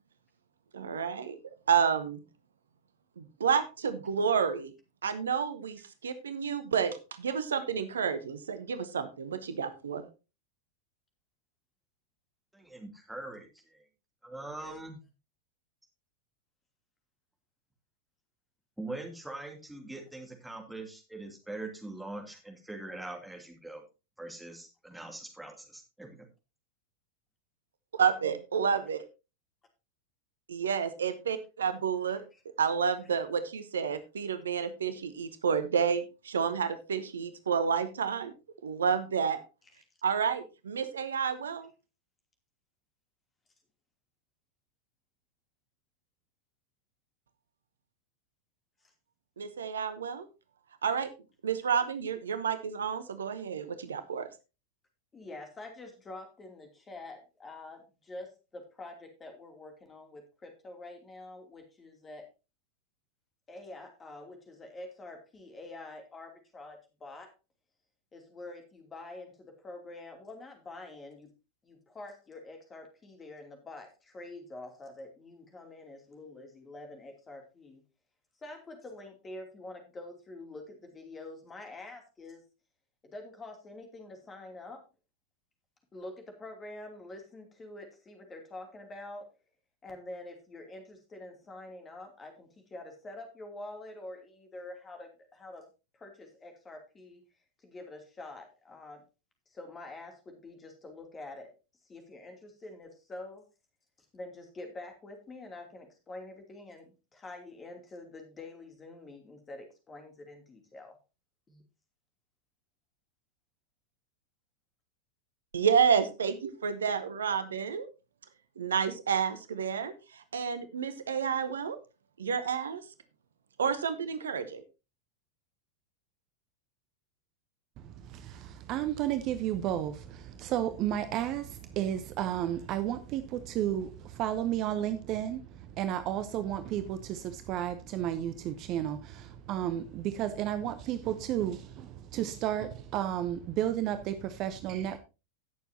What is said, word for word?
All right. Um, Black to Glory. I know we skipping you, but give us something encouraging. Give us something. What you got for us? Something encouraging. Um, when trying to get things accomplished, it is better to launch and figure it out as you go versus analysis paralysis. There we go. Love it. Love it. Yes, Efik Fabula. I love the what you said. Feed a man a fish he eats for a day. Show him how to fish he eats for a lifetime. Love that. All right, Miss A I Well. Miss A I Well. All right, Miss Robin, your your mic is on, so go ahead. What you got for us? Yes, I just dropped in the chat uh, just the project that we're working on with crypto right now, which is a A I, uh, which is a X R P A I arbitrage bot. Is where if you buy into the program, well, not buy in, you you park your X R P there, and the bot trades off of it. You can come in as little as eleven X R P. So I put the link there if you want to go through, look at the videos. My ask is, it doesn't cost anything to sign up. Look at the program, listen to it, see what they're talking about. And then if you're interested in signing up, I can teach you how to set up your wallet or either how to how to purchase X R P to give it a shot. Uh, so my ask would be just to look at it, see if you're interested, and if so, then just get back with me and I can explain everything and tie you into the daily Zoom meetings that explains it in detail. Yes, thank you for that, Robin. Nice ask there. And Miss A I Well, your ask or something encouraging? I'm going to give you both. So my ask is um, I want people to follow me on LinkedIn, and I also want people to subscribe to my YouTube channel um, because, and I want people to, to start um, building up their professional network.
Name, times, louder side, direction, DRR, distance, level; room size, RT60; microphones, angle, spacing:
voice 1, 0.7-1.4 1.7-2.2 3.2-4.7 5.0-10.1 28.0-29.0 30.5-32.2 32.6-38.3 38.6-39.4 40.0-41.7 49.4-50.3 50.8-51.1 51.4-54.3 115.5-117.9 118.6-121.8 122.2-122.8 123.6-124.6, right 7 dB, 65° right, 12 dB, 0.9 m, -30 dB
voice 2, 12.5-13.8 14.2-15.0 18.8-23.8 24.2-26.3, right 2 dB, 5° right, 1 dB, 2.7 m, -42 dB
voice 3, 32.1-32.4 48.8-48.9 55.1-62.2 63.5-67.3 68.1-71.3 71.6-77.8 78.4-82.4 83.0-84.8 85.9-89.3 89.8-95.7 95.9-97.2 97.6-99.0 99.5-101.5 101.8-103.4 104.1-111.0 111.5-111.6, left 2 dB, 20° left, 4 dB, 2.8 m, -46 dB
voice 4, 127.8-145.0, right 11 dB, 40° right, 10 dB, 0.8 m, -32 dB
17.0 x 6.9 x 2.8 m, 0.29 s
figure-of-eight pair, 90°, 0 cm